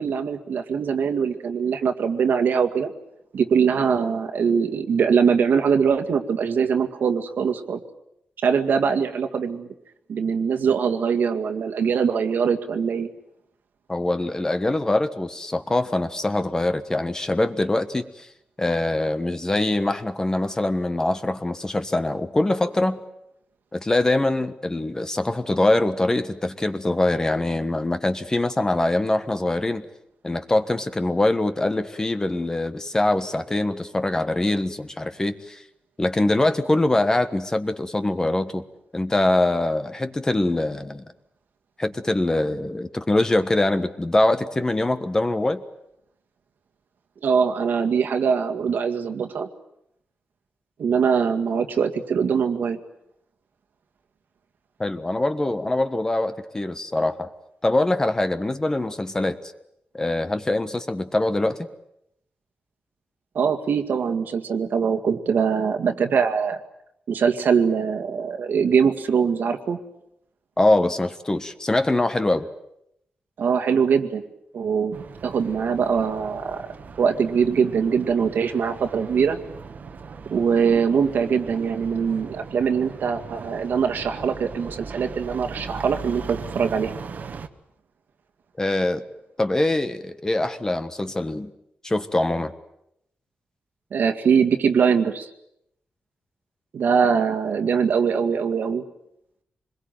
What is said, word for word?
اللي عملت الافلام زمان واللي كان اللي احنا اتربينا عليها وكده، دي كلها ال... ب- لما بيعملوا حاجه دلوقتي ما بتبقاش زي زمان خالص خالص خالص. مش عارف ده بقى ليه علاقه بان بان الناس ذوقها اتغير ولا الاجيال اتغيرت ولا ايه. هو ال- الأجيال اتغيرت والثقافة نفسها اتغيرت. يعني الشباب دلوقتي آه، مش زي ما احنا كنا مثلا من عشرة خمستاشر سنة. وكل فترة تلاقي دايما ال- الثقافة بتتغير وطريقة التفكير بتتغير. يعني ما ما كانش فيه مثلا على أيامنا واحنا صغيرين إنك تقعد تمسك الموبايل وتقلب فيه بال- بالساعة والساعتين وتتفرج على ريلز ومش عارف ايه. لكن دلوقتي كله بقى قاعد متثبت قصاد موبايلاته. انت حتة ال حتة ال- التكنولوجيا وكده، يعني بت- بتضيع وقت كتير من يومك قدام الموبايل. اه، انا دي حاجه برضو عايز اظبطها، ان انا ما اقعدش وقت كتير قدام الموبايل. حلو. انا برضو انا برضو بضيع وقت كتير الصراحة. طب اقول لك على حاجة بالنسبة للمسلسلات. آه، هل في اي مسلسل بتتابعه دلوقتي؟ اه، في طبعا مسلسل بتابعه، وكنت ب- بتابع مسلسل جيم اوف ثرونز، عارفه؟ اه بس ما شفتوش، سمعت ان هو حلو قوي. اه، حلو جدا، وتاخد معاه بقى وقت كبير جدا جدا وتعيش معاه فترة كبيرة، وممتع جدا يعني. من الافلام اللي انت اللي انا ارشحها لك، المسلسلات اللي انا ارشحها لك ان انت تتفرج عليها. آه، طب ايه ايه احلى مسلسل شفته عموما؟ آه، في بيكي بلايندرز، ده جامد قوي قوي قوي قوي.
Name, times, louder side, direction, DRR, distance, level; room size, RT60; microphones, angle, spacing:
voice 1, 0.0-2.9 3.3-7.8 8.4-9.7 10.1-13.1 47.2-49.5 50.8-52.8 63.3-66.6 67.1-69.8 73.4-74.2 74.5-76.7 77.0-79.4 80.3-86.9 93.9-95.3 96.7-98.8, right 6 dB, 80° right, 6 dB, 2.1 m, -22 dB
voice 2, 13.9-18.3 18.6-23.0 23.7-29.8 30.2-35.6 36.0-38.6 38.9-41.0 41.8-45.6 54.8-57.3 57.6-59.4 59.9-61.7 70.6-72.5 88.6-89.0 89.4-91.5 91.8-92.5, left 2 dB, 20° left, 9 dB, 1.4 m, -23 dB
sound 1, 74.9-87.5, right 5 dB, 60° right, 1.5 m, -39 dB
25.5 x 21.5 x 9.3 m, 0.78 s
wide cardioid pair, 105°, 3 cm